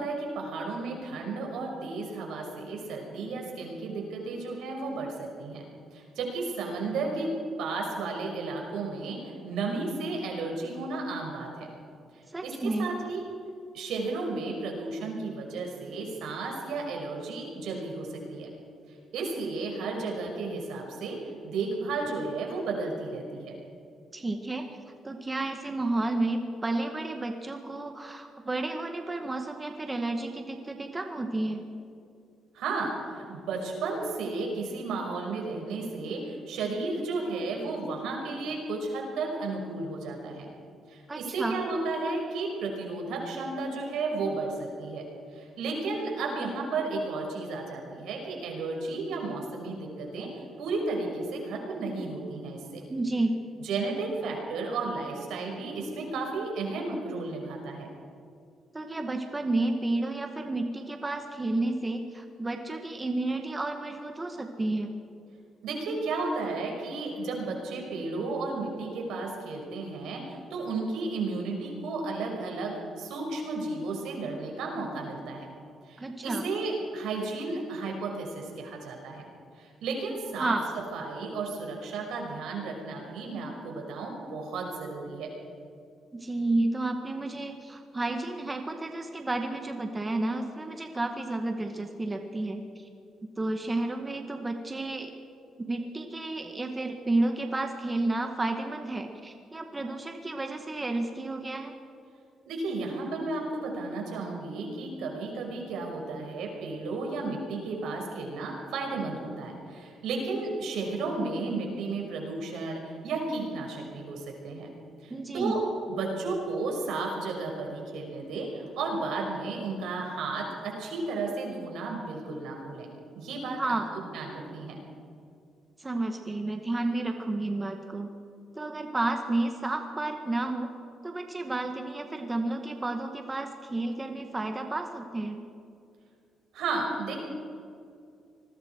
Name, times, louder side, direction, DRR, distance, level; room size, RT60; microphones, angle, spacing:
voice 1, 0.0-5.6 5.9-7.3 7.6-11.7 12.1-13.2 13.7-18.5 19.1-23.6 32.5-40.5 40.9-45.1 45.3-52.8 53.6-57.9 65.6-75.5 75.8-79.2 79.6-80.6 80.9-85.3 102.5-114.7 115.0-115.6 116.0-122.9 123.2-124.8 136.5-137.2, right 3 dB, 85° right, 1 dB, 5.7 m, -33 dB
voice 2, 12.3-12.9 24.1-24.7 25.0-31.7 41.1-41.6 52.9-53.4 58.7-64.9 76.0-76.5 80.4-80.6 86.1-92.8 93.4-95.1 95.7-101.7 115.1-115.5 123.6-123.9 125.8-128.1 128.5-130.7 131.0-135.4, right 2 dB, 20° right, 4 dB, 1.9 m, -31 dB
26.5 x 21.0 x 4.8 m, 2.4 s
cardioid pair, 90°, 0 cm